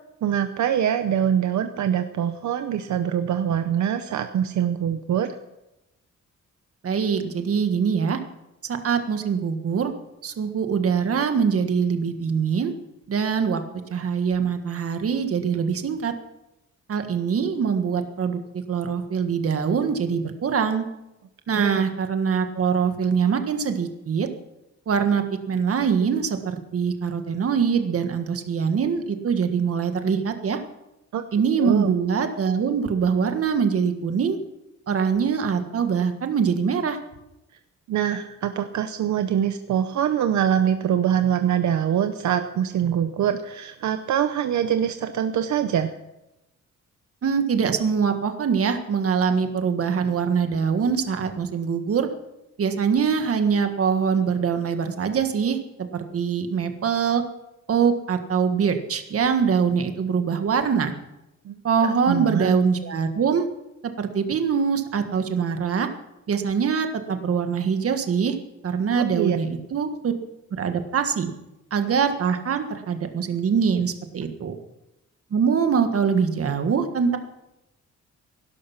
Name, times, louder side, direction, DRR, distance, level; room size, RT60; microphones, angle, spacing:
voice 1, 0.2-5.3 21.6-21.8 31.1-31.2 31.6-31.9 37.9-45.9 61.5-61.6 62.1-62.6 68.9-69.4, right 9 dB, 80° right, 8 dB, 0.9 m, -24 dB
voice 2, 6.8-8.2 8.7-9.9 10.2-12.7 13.1-13.6 13.9-16.1 16.9-18.4 18.7-20.9 21.5-24.3 24.9-30.6 31.3-34.4 34.9-37.0 47.2-52.1 52.6-55.6 55.9-57.2 57.7-60.9 61.6-63.5 64.0-65.9 66.3-68.4 68.6-70.1 70.5-71.3 71.7-74.5 75.3-77.2, right 6 dB, 50° right, 7 dB, 1.7 m, -23 dB
17.0 x 11.5 x 5.8 m, 0.93 s
cardioid pair, 130°, 29 cm